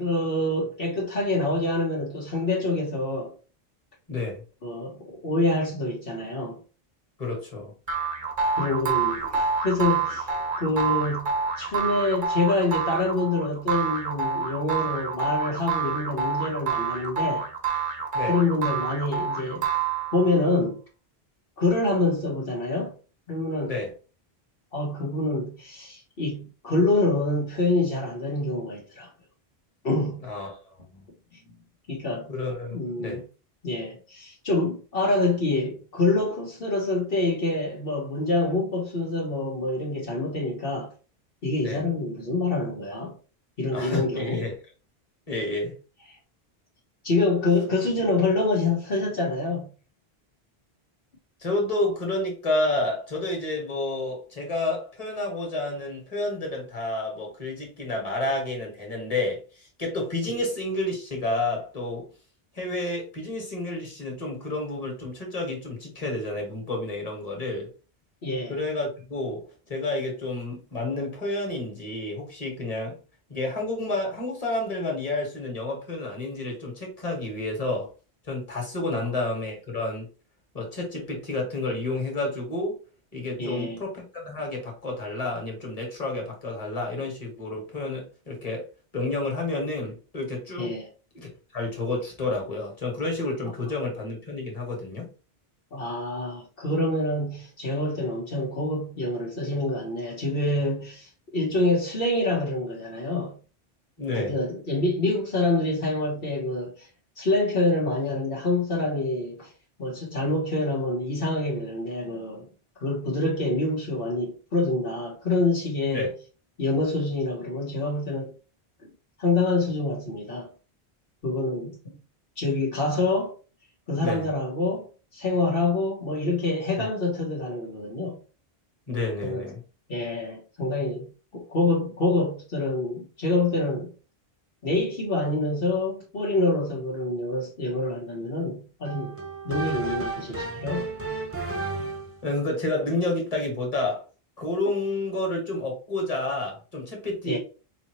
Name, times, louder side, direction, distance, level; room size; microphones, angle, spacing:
voice 1, 0.0-3.3 4.6-6.6 8.6-10.3 10.6-11.3 11.6-17.5 18.2-19.7 20.1-20.8 21.6-22.9 23.3-23.8 24.7-29.1 29.8-30.2 31.3-31.4 31.9-32.3 32.7-33.2 33.6-40.9 41.4-43.1 43.6-44.4 47.0-49.7 60.3-60.4 68.2-68.6 78.9-79.1 83.4-83.8 90.6-90.9 95.7-103.4 104.1-106.9 107.2-109.5 109.8-112.5 112.8-116.2 116.6-118.3 119.2-120.5 121.2-122.0 122.4-123.3 123.9-124.9 125.1-128.2 129.2-129.4 129.9-133.9 134.6-139.2 139.4-140.9 147.3-147.4, left 2 dB, 65° left, 1.3 m, -26 dB
voice 2, 4.1-4.4 7.2-7.7 18.1-18.4 23.7-23.9 30.2-30.6 30.9-31.1 32.3-33.2 41.6-41.8 43.7-44.5 45.3-45.8 51.4-62.1 62.5-67.7 68.5-69.4 69.7-73.0 73.3-77.9 78.2-80.1 80.5-82.8 83.1-88.7 88.9-90.7 91.1-95.1 104.0-104.4 115.9-116.1 124.0-124.3 126.8-126.9 128.9-129.6 142.2-144.0 144.4-147.4, left 2 dB, 35° left, 1.7 m, -30 dB
sound 1, 7.9-20.4, right 5 dB, 50° right, 1.1 m, -28 dB
sound 2, 138.8-142.2, right 3 dB, 15° right, 1.0 m, -32 dB
5.5 x 2.8 x 3.0 m
omnidirectional pair, 1.0 m